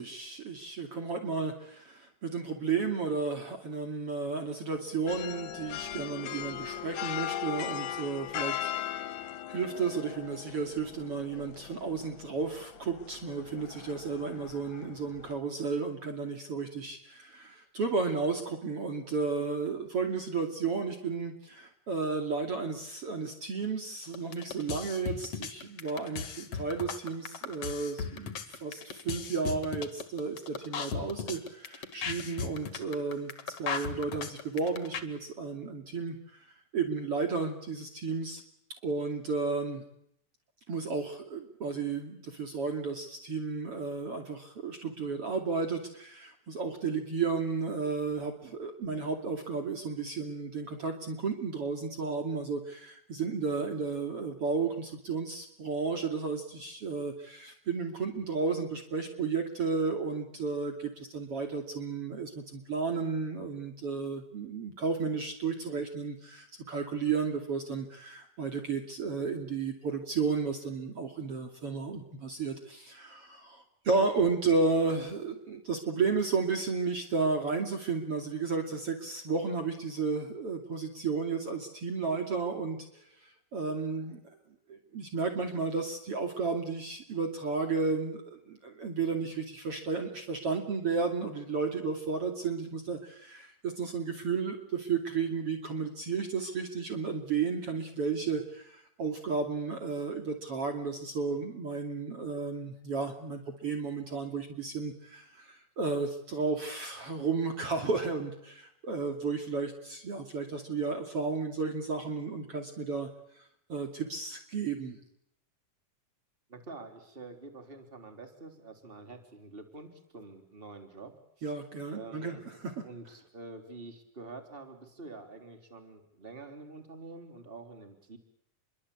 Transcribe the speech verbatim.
Ich, ich komme heute mal mit einem Problem oder einem, äh, einer Situation, die ich gerne mal mit jemandem besprechen möchte, und äh, vielleicht hilft das, oder ich bin mir sicher, es hilft, wenn mal jemand von außen drauf guckt. Man befindet sich ja selber immer so in, in so einem Karussell und kann da nicht so richtig drüber hinaus gucken. Und äh, folgende Situation: Ich bin äh, Leiter eines, eines Teams, noch nicht so lange jetzt. Ich war eigentlich Teil des Teams äh, fast fünf Jahre. Jetzt äh, ist der Teamleiter ausgeschieden und äh, zwei Leute haben sich beworben. Ich bin jetzt ein, ein Team, eben Leiter dieses Teams, und äh, muss auch quasi dafür sorgen, dass das Team äh, einfach strukturiert arbeitet. Muss auch delegieren. Äh, hab, meine Hauptaufgabe ist so ein bisschen den Kontakt zum Kunden draußen zu haben. Also wir sind in der, in der Bau-, Konstruktionsbranche, das heißt, ich äh, bin mit dem Kunden draußen, bespreche Projekte und äh, gebe das dann weiter zum, erstmal zum Planen und äh, kaufmännisch durchzurechnen, zu kalkulieren, bevor es dann weitergeht äh, in die Produktion, was dann auch in der Firma unten passiert. Ja, und äh, das Problem ist so ein bisschen, mich da reinzufinden. Also wie gesagt, seit sechs Wochen habe ich diese äh, Position jetzt als Teamleiter, und ähm, ich merke manchmal, dass die Aufgaben, die ich übertrage, entweder nicht richtig versta- verstanden werden oder die Leute überfordert sind. Ich muss da jetzt noch so ein Gefühl dafür kriegen, wie kommuniziere ich das richtig und an wen kann ich welche Aufgaben äh, übertragen. Das ist so mein, ähm, ja, mein Problem momentan, wo ich ein bisschen äh, drauf rumkaue und äh, wo ich vielleicht, ja, vielleicht hast du ja Erfahrung in solchen Sachen und, und kannst mir da äh, Tipps geben. Na klar, ich äh, gebe auf jeden Fall mein Bestes. Erstmal herzlichen Glückwunsch zum neuen Job. Ja, gerne. Ähm, danke. Und äh, wie ich gehört habe, bist du ja eigentlich schon länger in dem Unternehmen und auch in dem Team.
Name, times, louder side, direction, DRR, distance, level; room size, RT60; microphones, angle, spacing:
voice 1, 0.0-36.4 36.7-38.4 38.8-39.8 40.7-84.4 84.7-113.1 113.4-115.0 121.4-122.7, right 4 dB, 45° right, 4 dB, 3.4 m, -33 dB
sound 1, 5.1-15.4, left 11 dB, 70° left, 2.6 m, -39 dB
sound 2, 24.0-35.0, left 6 dB, 50° left, 2.8 m, -36 dB
voice 2, 116.5-121.5 121.9-122.4 122.8-128.2, right 3 dB, 15° right, 5 dB, 3.7 m, -47 dB
29.5 x 23.5 x 8.6 m, 0.74 s
omnidirectional pair, 3.7 m